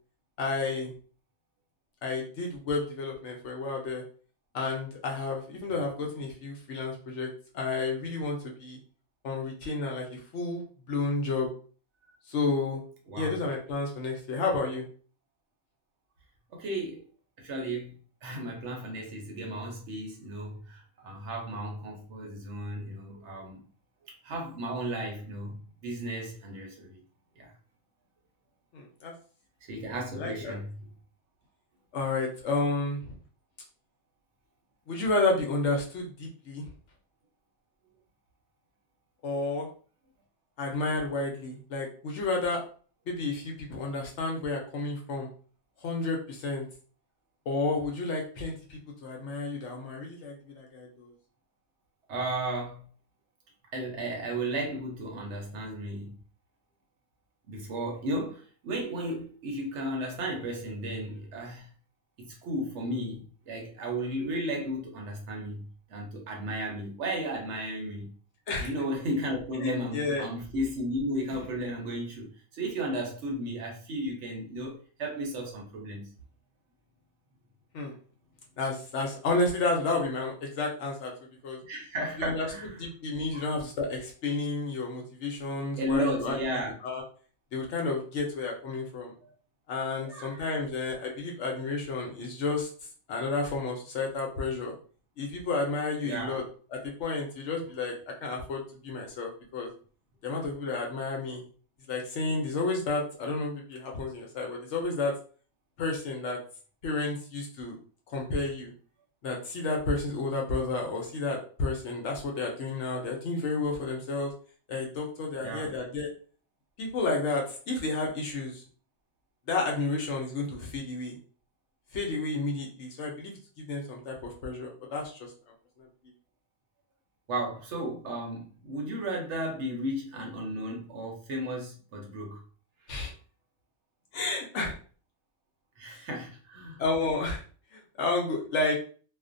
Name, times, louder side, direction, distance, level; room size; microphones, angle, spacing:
voice 1, 0.4-0.9 2.0-4.0 4.5-8.8 9.2-10.6 10.9-11.5 12.3-12.8 13.2-14.8 28.7-29.1 30.1-30.6 31.9-33.2 34.9-36.7 39.2-39.7 40.6-42.6 43.1-45.3 45.8-46.7 47.5-51.1 68.5-68.7 69.6-70.3 77.7-78.0 78.6-81.1 81.4-81.6 82.2-82.5 82.8-87.0 87.5-89.1 89.7-92.7 93.1-94.7 95.2-96.4 96.7-97.9 98.2-99.7 100.2-101.4 101.9-105.1 105.8-106.4 106.8-107.8 108.1-108.7 109.2-114.3 114.7-116.1 116.8-118.6 119.5-121.2 121.9-125.3 125.8-125.9 132.9-133.1 134.1-134.8 136.8-137.4 137.7-138.7, left 3 dB, 65° left, 0.8 m, -31 dB
voice 2, 16.5-17.1 17.4-17.9 18.2-23.6 24.2-27.0 27.4-27.5 29.6-30.7 52.1-52.8 53.7-56.2 57.5-61.7 62.2-65.6 65.9-68.1 68.6-76.1 81.7-82.8 83.3-83.5 85.8-86.7 90.0-90.4 96.0-96.4 115.4-115.7 127.3-132.4 135.8-136.8, right 1 dB, 65° right, 0.9 m, -34 dB
2.4 x 2.1 x 2.5 m
omnidirectional pair, 1.4 m